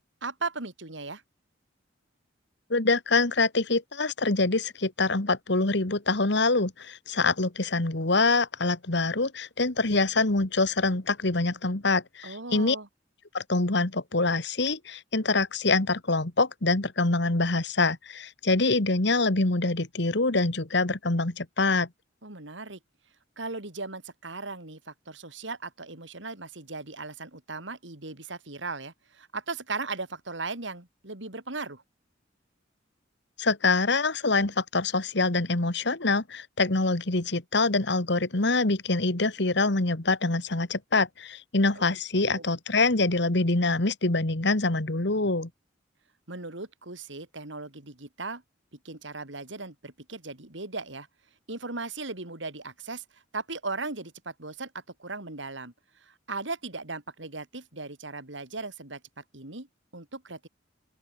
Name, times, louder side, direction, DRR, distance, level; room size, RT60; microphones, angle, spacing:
voice 1, 0.2-1.2 12.2-12.9 22.2-22.8 23.4-31.8 42.2-42.5 46.3-48.4 48.8-51.1 51.5-59.0 59.3-59.7 59.9-60.5, right 3 dB, 75° right, 3.6 m, -37 dB
voice 2, 2.7-12.8 13.3-21.9 33.4-45.5, left 3 dB, 65° left, 2.0 m, -25 dB
open air
head